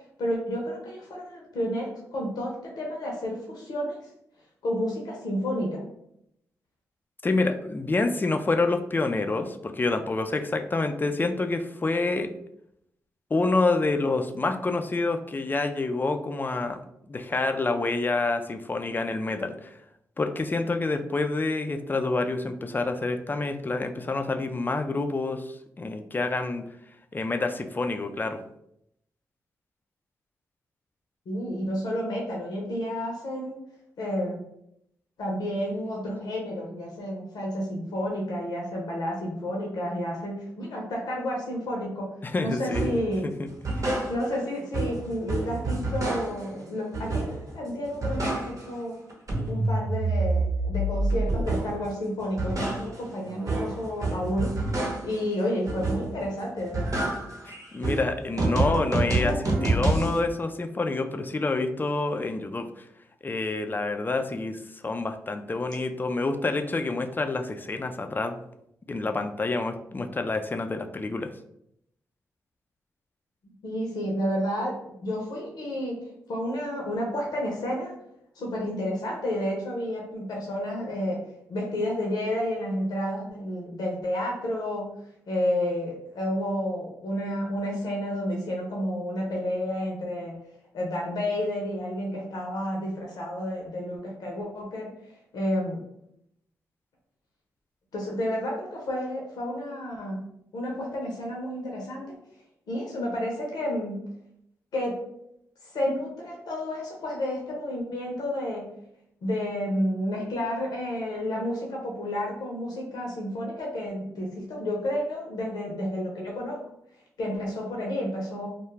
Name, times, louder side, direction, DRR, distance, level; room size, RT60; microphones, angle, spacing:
voice 1, 0.2-4.0 4.6-5.8 31.3-33.6 34.0-34.4 35.2-42.2 42.4-43.3 44.1-49.0 49.5-54.5 55.0-57.1 73.4-76.0 76.3-77.9 78.3-81.2 81.5-85.0 85.3-90.4 90.7-94.9 95.3-95.8 97.9-100.2 100.5-102.1 102.7-104.0 104.7-105.0 105.6-108.7 109.2-116.6 117.2-118.5, equal, 70° left, -1 dB, 0.6 m, -30 dB
voice 2, 7.2-12.3 13.3-16.8 17.1-19.7 20.2-25.5 25.8-26.6 27.1-28.4 42.2-42.9 43.4-43.5 57.5-62.7 63.2-68.4 68.9-71.3, left 3 dB, 30° left, 7 dB, 0.3 m, -27 dB
sound 1, 42.7-43.0 43.5-44.5 44.7-46.5 46.9-47.6 47.8-48.8 49.1-51.8 52.2-55.2 55.7-56.3 56.6-60.2, right 2 dB, 50° right, 0.8 m, -28 dB
2.3 x 2.0 x 3.1 m, 0.76 s
supercardioid pair, 45°, 7 cm